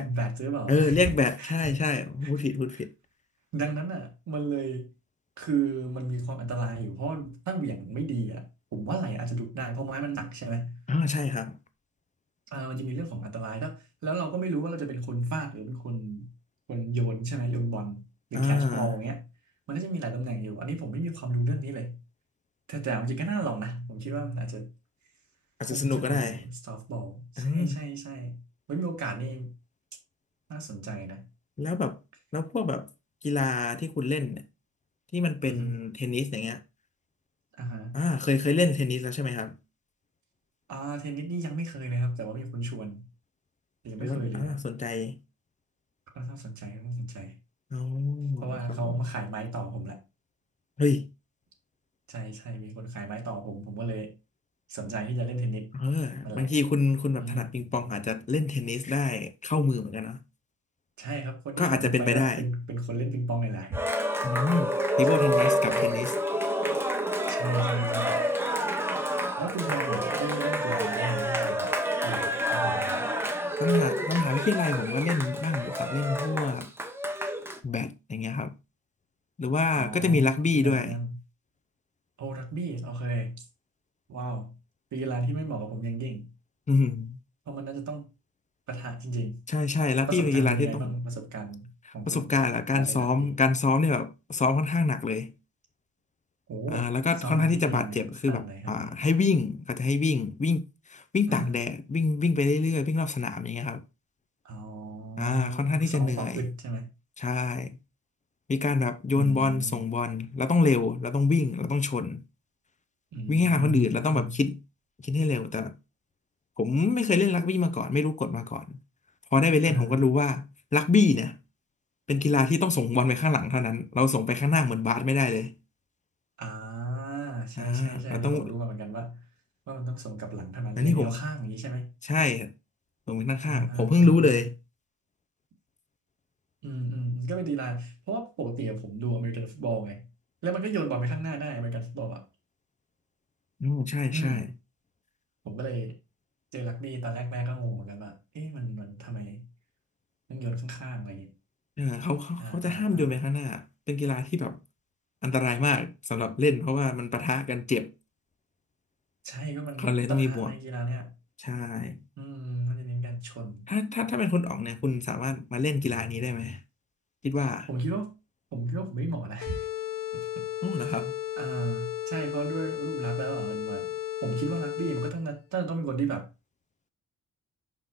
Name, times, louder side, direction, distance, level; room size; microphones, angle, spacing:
voice 1, 0.0-1.0 1.4-1.9 2.2-2.3 3.5-4.9 5.4-8.5 8.7-10.8 12.5-16.3 16.7-18.0 18.3-19.2 19.7-22.0 22.7-24.7 25.6-28.4 28.7-29.5 30.5-31.3 35.4-35.8 37.6-38.0 40.7-43.1 43.8-44.6 46.1-47.3 48.4-50.0 52.1-54.1 54.7-55.7 56.2-56.5 57.2-58.0 61.0-63.8 64.3-64.4 65.7-65.9 67.3-68.2 69.4-71.7 72.0-73.1 79.7-81.1 82.2-83.4 84.1-84.5 84.9-86.3 87.5-88.1 88.7-89.4 90.1-92.3 92.7-93.3 96.5-96.9 97.2-99.0 101.3-101.6 104.4-106.9 109.1-109.8 113.1-114.4 119.7-120.0 126.4-129.2 129.7-131.9 133.4-134.4 136.6-140.0 140.4-142.2 144.1-144.5 145.4-146.0 146.5-149.4 150.3-151.3 152.4-153.2 159.2-161.1 162.2-163.7 167.7-168.1 168.5-169.7 170.1-170.5 170.8-170.9 171.4-173.9 174.2-176.3, right 2 dB, 60° right, 1.8 m, -33 dB
voice 2, 0.7-2.9 10.9-11.6 18.3-18.9 25.6-26.4 27.4-27.8 31.6-32.0 32.3-32.9 33.2-34.4 35.1-36.6 37.9-39.6 44.0-45.2 47.7-49.1 50.8-51.1 55.7-60.2 61.6-62.4 64.2-66.1 73.6-76.7 77.6-78.5 79.4-81.0 86.7-87.2 89.5-90.9 92.1-95.3 96.7-100.6 100.9-103.8 105.2-106.4 107.2-107.8 108.5-112.2 113.3-114.6 115.0-115.7 116.6-118.8 119.3-121.4 122.1-125.5 127.6-128.5 130.8-131.3 132.0-132.5 133.1-134.5 143.6-144.5 151.8-154.6 155.2-157.9 159.8-160.5 161.4-162.0 163.7-166.6 167.2-167.7 170.6-171.1, left 4 dB, 25° left, 0.6 m, -26 dB
Cheering, 63.7-77.6, equal, 5° right, 0.9 m, -28 dB
sound 1, 169.4-175.4, left 14 dB, 80° left, 0.8 m, -34 dB
6.2 x 5.7 x 3.8 m
wide cardioid pair, 170°, 32 cm